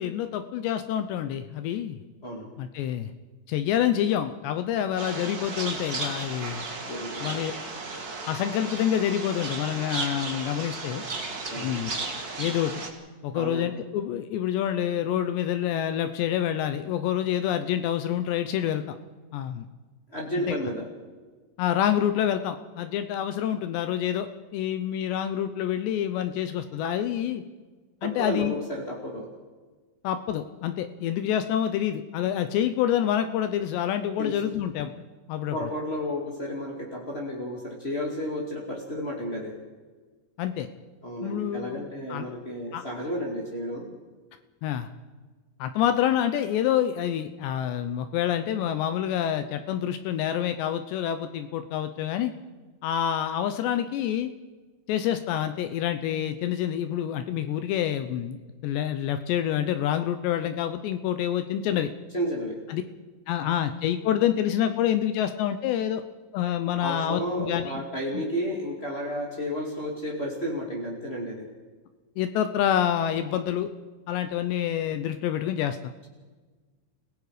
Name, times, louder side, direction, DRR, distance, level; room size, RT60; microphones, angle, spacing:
voice 1, 0.0-2.0 2.6-3.1 3.5-6.6 7.2-7.5 8.3-11.0 11.6-11.9 12.4-12.7 13.2-18.8 19.3-19.7 20.5-20.6 21.6-24.3 24.5-27.4 28.0-28.5 30.0-34.9 35.3-35.6 40.4-40.7 41.2-41.8 42.1-42.3 42.7-42.8 44.6-44.9 45.6-52.3 52.8-54.3 54.9-58.4 58.6-61.9 62.7-62.8 63.3-66.0 66.3-67.7 68.1-68.2 72.2-73.7 74.1-75.8, left 10 dB, 75° left, 9 dB, 2.7 m, -27 dB
sound 1, 5.0-12.9, right 3 dB, 45° right, 1.1 m, -34 dB
voice 2, 6.9-7.4 11.5-11.9 13.3-13.7 20.1-20.9 28.0-29.3 34.2-34.6 35.5-39.6 41.0-43.9 62.1-62.6 66.8-71.5, equal, 25° left, -2 dB, 1.3 m, -32 dB
29.0 x 18.0 x 5.0 m, 1.4 s
omnidirectional pair, 5.6 m